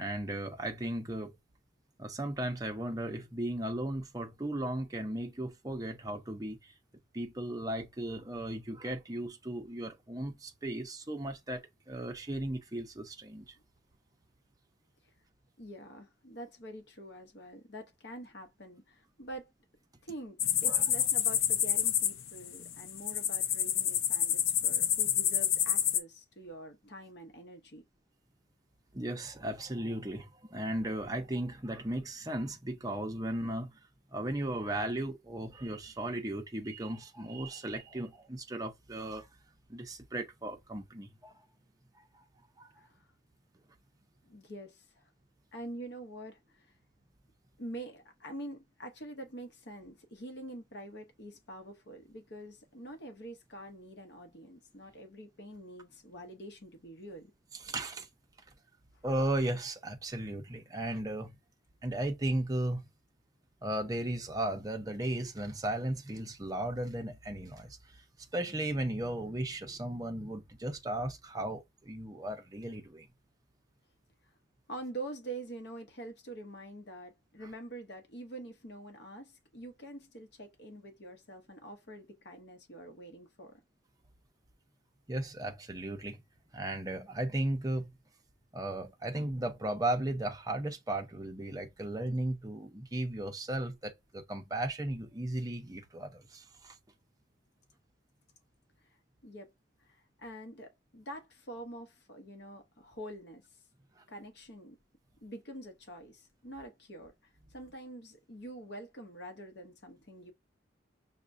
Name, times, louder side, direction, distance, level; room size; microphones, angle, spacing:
voice 1, 0.0-1.3 2.0-6.7 7.1-13.5 20.6-20.8 28.9-33.8 34.1-39.3 39.7-41.3 41.9-42.0 42.6-42.7 57.6-58.1 59.0-61.3 61.8-62.8 63.6-68.0 68.3-73.1 85.1-86.2 86.5-87.9 88.5-96.8, right 1 dB, 20° right, 0.6 m, -36 dB
voice 2, 15.6-19.5 20.0-27.8 42.8-43.1 44.2-45.1 45.5-46.7 47.6-57.3 74.7-83.6 98.9-99.0 99.2-99.5 99.8-103.5 104.1-104.8 105.2-107.1 107.5-110.3, right 1 dB, 55° left, 0.9 m, -46 dB
sound 1, 20.4-26.0, left 10 dB, 80° left, 0.5 m, -28 dB
5.8 x 2.1 x 2.6 m
head